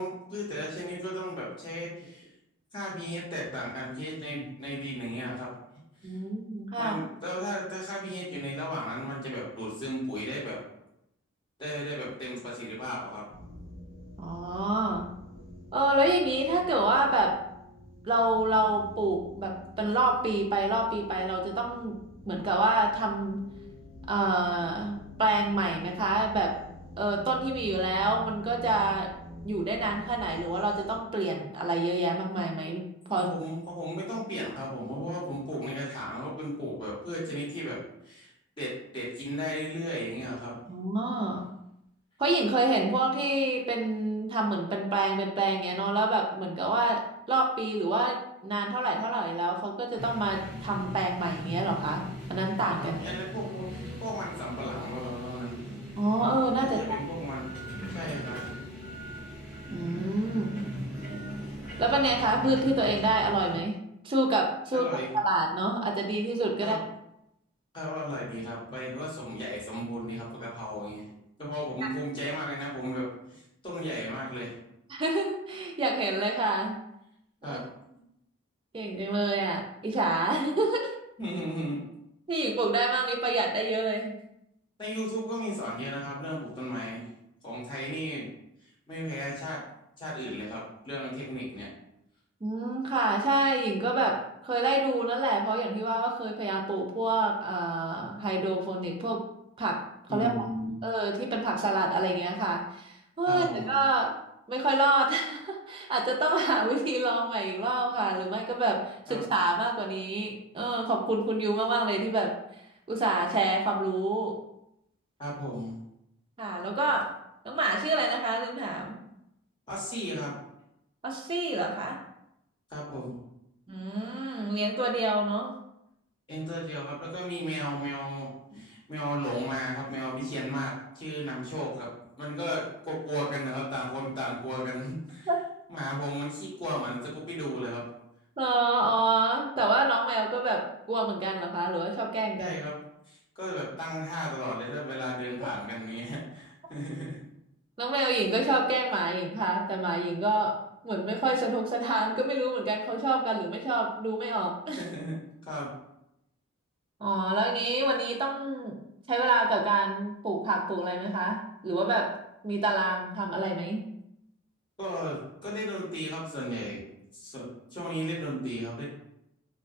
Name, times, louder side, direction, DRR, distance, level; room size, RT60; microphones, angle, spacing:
voice 1, 0.0-2.3 2.7-5.5 6.1-6.2 6.8-10.6 11.6-13.2 33.1-37.8 38.0-40.5 52.8-55.6 56.6-57.5 57.9-58.4 64.7-65.1 66.6-66.8 67.7-71.1 71.4-74.6 77.4-77.7 81.2-81.8 84.8-87.1 87.4-88.3 88.9-89.6 90.0-91.7 100.1-100.8 103.3-103.7 109.1-109.3 115.2-115.8 119.7-120.4 122.7-123.2 126.3-131.9 132.2-135.3 135.7-137.8 142.4-142.8 143.1-147.2 154.8-155.1 155.5-155.7 164.8-166.8 167.1-168.8, equal, 25° left, -6 dB, 0.7 m, -35 dB
voice 2, 6.0-7.0 14.2-15.1 15.7-17.3 18.0-21.9 22.3-23.4 24.1-26.5 27.0-29.1 29.4-33.3 40.7-41.5 42.2-47.0 47.3-48.2 48.4-53.0 56.0-57.0 57.7-58.0 59.7-60.6 61.8-63.8 64.0-64.9 65.1-66.8 72.2-72.3 74.9-76.8 77.4-77.6 78.7-80.9 82.3-84.2 92.4-99.2 99.6-99.8 100.1-100.4 100.8-104.2 104.5-112.3 112.9-114.3 116.4-117.1 117.4-119.0 121.0-122.0 123.7-125.5 135.3-135.4 138.4-142.5 147.8-150.6 150.8-154.8 157.0-158.8 159.1-162.2 162.4-163.8, right 2 dB, 25° right, 1 dB, 0.3 m, -27 dB
sound 1, 13.3-31.0, left 1 dB, 80° left, 0.5 m, -47 dB
sound 2, 50.0-63.6, equal, 10° right, 0.8 m, -40 dB
2.3 x 2.2 x 2.5 m, 0.80 s
head